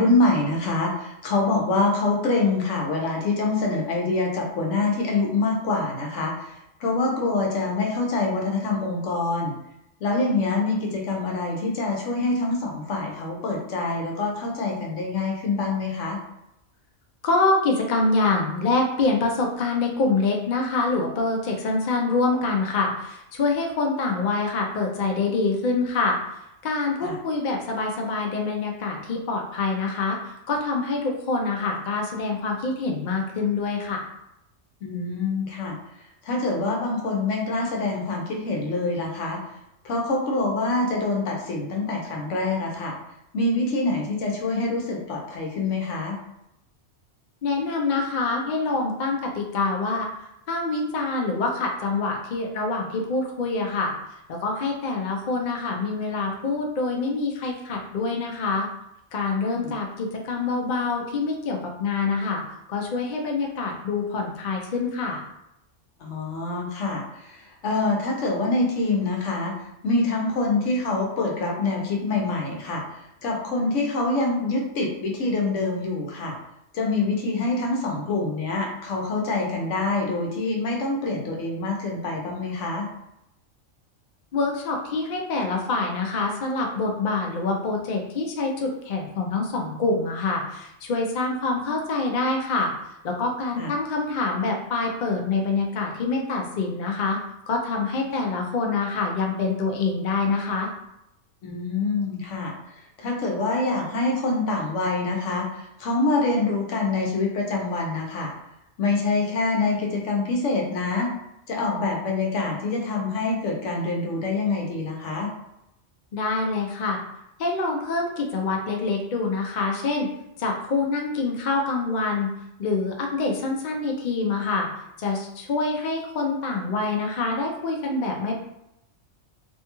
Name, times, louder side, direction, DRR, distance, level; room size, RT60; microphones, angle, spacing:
voice 1, 0.0-6.5 6.8-9.6 10.0-16.2 27.0-27.2 34.8-35.8 36.2-39.4 39.8-42.9 43.3-46.2 59.6-59.8 66.0-69.5 69.8-72.8 73.2-76.3 76.7-82.9 93.6-93.7 101.4-102.5 103.0-108.3 108.8-111.1 111.5-115.3, left 3 dB, 75° left, 0 dB, 1.0 m, -25 dB
voice 2, 17.2-26.2 26.6-34.0 47.4-50.1 50.5-53.9 54.3-58.7 59.1-62.4 62.7-65.2 84.3-92.7 93.0-97.2 97.5-100.7 116.1-117.0 117.4-120.1 120.4-122.3 122.6-124.7 125.0-128.3, left 3 dB, 60° left, 1 dB, 0.5 m, -25 dB
2.6 x 2.3 x 2.8 m, 0.83 s
omnidirectional pair, 1.3 m